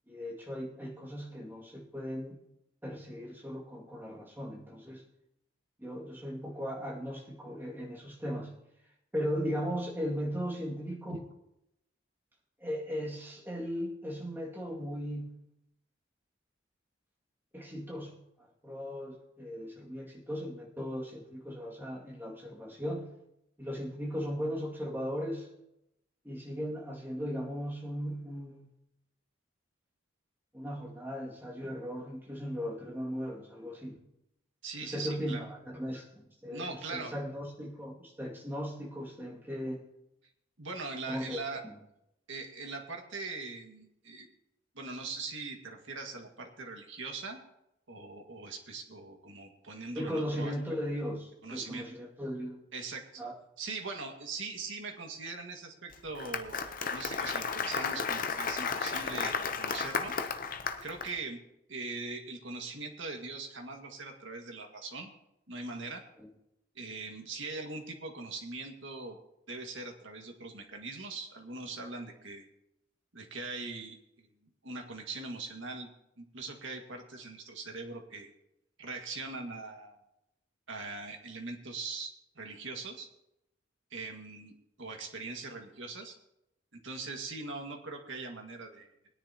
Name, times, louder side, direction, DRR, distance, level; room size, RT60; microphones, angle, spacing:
voice 1, 0.1-2.4 2.8-5.0 5.8-8.5 9.1-11.2 12.6-15.4 17.5-23.1 23.6-25.5 26.2-28.7 30.5-34.0 34.8-39.8 41.1-41.8 49.9-52.6 53.2-53.4 66.2-66.3, equal, 10° right, -3 dB, 2.2 m, -37 dB
voice 2, 34.6-35.5 36.5-37.1 40.6-41.6 42.3-44.3 44.8-47.4 47.9-50.5 51.4-51.9 52.7-53.2 53.6-60.1 60.8-61.4 61.7-65.1 65.5-66.0 66.8-69.2 69.5-72.5 73.1-74.3 74.6-75.9 76.2-78.3 78.8-79.9 80.7-83.1 83.9-86.2 86.7-88.9, right 3 dB, 75° right, 2 dB, 1.9 m, -41 dB
Applause, 55.9-61.1, left 5 dB, 45° left, 0.7 m, -33 dB
21.0 x 10.0 x 2.9 m, 0.83 s
head